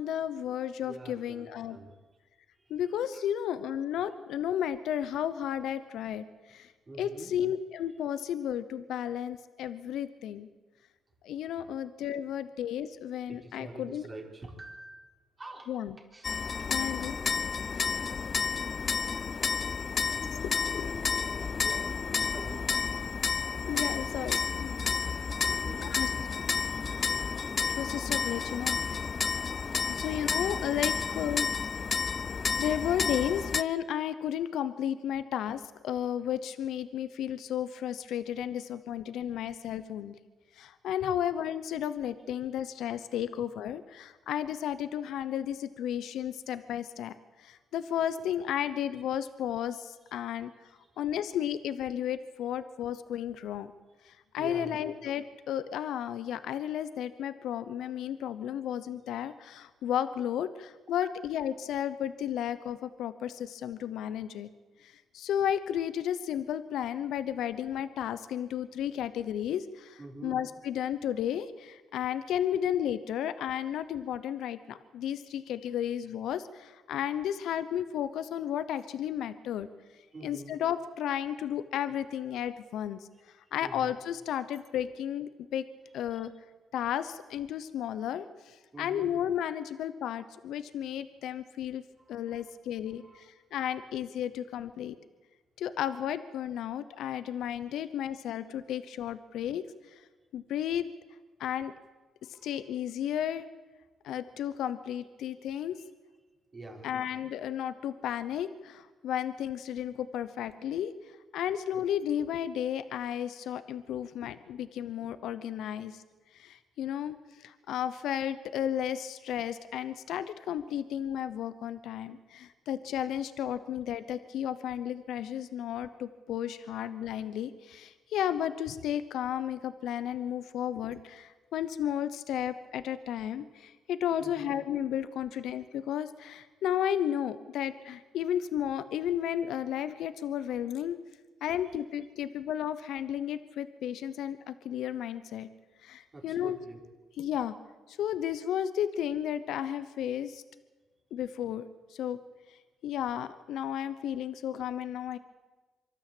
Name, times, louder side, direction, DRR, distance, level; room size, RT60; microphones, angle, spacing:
voice 1, 0.0-1.8 2.7-6.7 7.0-10.5 11.2-14.1 15.7-16.0 16.7-17.1 17.7-17.8 20.6-20.9 23.7-24.8 25.8-26.1 27.7-29.1 29.8-31.5 32.6-40.2 40.6-47.1 47.4-50.5 51.0-53.7 54.0-64.5 64.8-79.7 80.2-83.1 83.5-85.6 85.9-86.3 86.7-91.8 92.1-94.9 95.6-99.6 99.9-100.0 100.3-100.8 101.4-101.7 102.4-103.5 104.0-105.8 106.8-110.9 111.3-116.0 116.3-141.0 141.4-145.5 145.8-146.6 147.2-147.5 147.9-150.4 151.1-151.6 151.9-152.2 152.8-155.2, left 10 dB, 80° left, 13 dB, 0.9 m, -33 dB
voice 2, 0.8-2.0 2.6-2.9 3.1-3.3 6.9-7.3 13.3-15.7 16.1-16.3 16.6-16.7 21.6-22.0 22.3-22.7 25.3-26.3 26.7-27.0 30.8-31.0 32.8-32.9 50.1-50.3 50.7-51.0 54.4-54.8 70.0-70.4 75.2-75.3 80.1-80.5 83.6-84.0 86.1-86.3 88.7-89.1 92.0-92.6 92.9-93.2 97.8-97.9 102.3-102.6 105.2-105.9 106.5-107.0 134.2-134.5 141.7-141.8 146.1-146.8, right 2 dB, 30° right, 1 dB, 4.2 m, -47 dB
sound 1, 16.2-33.6, left 5 dB, 40° left, 0.6 m, -31 dB
24.5 x 13.0 x 8.6 m, 1.3 s
cardioid pair, 90°, 0 cm